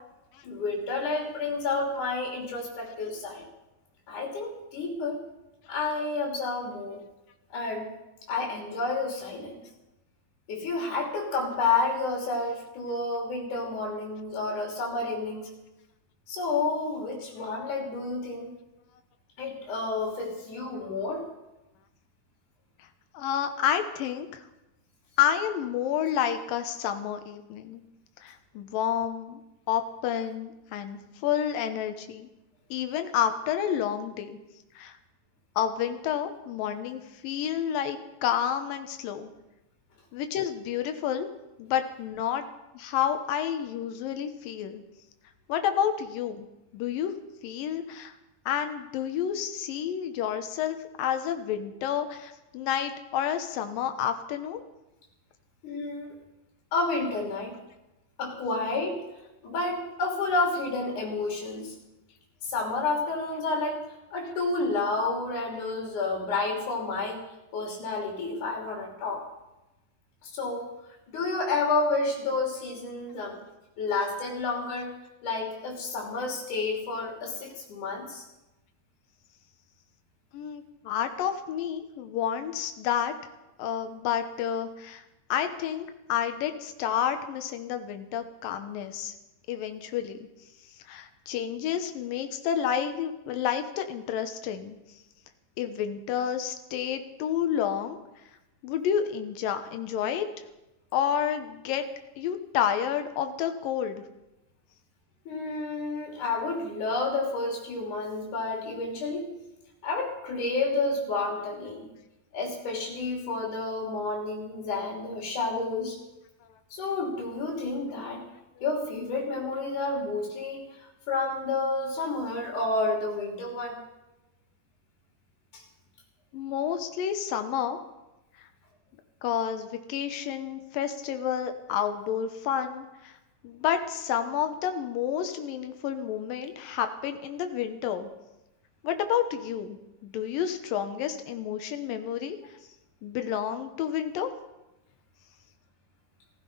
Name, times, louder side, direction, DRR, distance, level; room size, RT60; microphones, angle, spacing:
voice 1, 0.4-3.4 4.1-5.2 5.7-7.0 7.5-7.9 8.3-9.6 10.5-15.5 16.3-18.6 19.4-21.2 55.6-56.1 56.7-57.6 58.2-59.0 59.4-61.7 62.4-63.8 64.1-67.2 67.5-69.2 70.2-70.7 71.1-73.4 73.8-74.9 75.2-78.2 105.3-109.3 109.8-111.9 112.3-116.0 116.7-118.2 118.6-123.8 125.5-125.6, left 3 dB, 65° left, -1 dB, 4.5 m, -30 dB
voice 2, 23.1-24.4 25.2-27.8 28.2-29.4 29.7-32.3 32.7-34.4 34.8-34.9 35.6-39.3 40.1-41.3 41.6-42.4 42.7-44.8 45.5-46.5 46.7-47.1 47.4-48.1 48.5-54.6 80.3-83.1 83.6-85.0 85.3-89.1 89.5-90.2 90.9-94.8 95.6-98.0 98.6-100.3 100.9-101.9 102.2-104.0 126.3-127.8 129.2-133.2 133.4-138.1 138.8-142.4 143.0-144.3, left 9 dB, 85° left, 8 dB, 2.7 m, -30 dB
16.0 x 15.5 x 5.5 m, 0.98 s
omnidirectional pair, 4.0 m